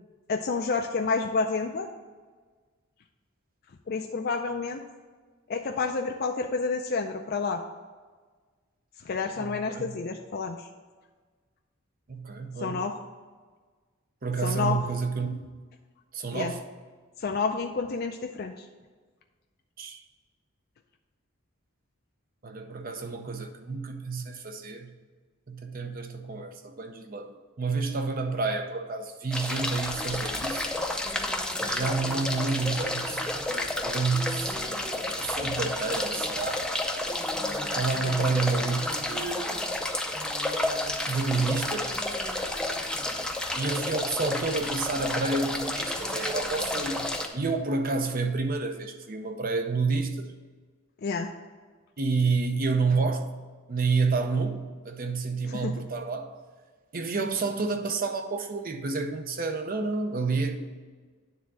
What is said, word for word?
a de São Jorge, que é mais barrenta, por isso provavelmente é capaz de haver qualquer coisa desse género para lá. Se calhar só não é nestas ilhas que falamos. Okay. São nove. Por acaso são nove. Coisa que... São nove? Yes. São nove em continentes diferentes. Olha, por acaso é uma coisa que nunca pensei fazer até termos esta conversa. Banho gelado. Uma vez estava na praia, por acaso, vi gente aí fazer isso. Já não me e eu vi o pessoal todo a começar a praia. E eu, por acaso, foi a primeira vez que fui a uma praia nudista. Yeah. E eu não gosto, nem ia estar nu, até me senti mal por estar lá. E via o pessoal todo a passar lá para o fundo. E depois é que me disseram: não, não, ali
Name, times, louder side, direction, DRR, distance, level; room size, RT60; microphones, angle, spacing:
voice 1, 0.3-1.9 3.9-4.8 5.5-7.6 9.1-10.6 12.6-12.9 14.4-14.8 16.3-16.5 17.2-18.5 51.0-51.3 55.5-55.7, left 4 dB, 50° left, 3 dB, 0.4 m, -29 dB
voice 2, 9.3-10.0 12.1-12.9 14.2-15.4 16.1-16.6 19.8-20.0 22.4-24.9 25.5-30.7 31.6-36.6 37.7-39.7 41.1-42.0 43.6-50.3 52.0-53.3 53.7-56.3 56.9-60.6, right 4 dB, 45° right, 6 dB, 0.7 m, -29 dB
sound 1, 29.3-47.3, left 1 dB, 5° left, 0.6 m, -31 dB
9.4 x 3.6 x 6.1 m, 1.4 s
head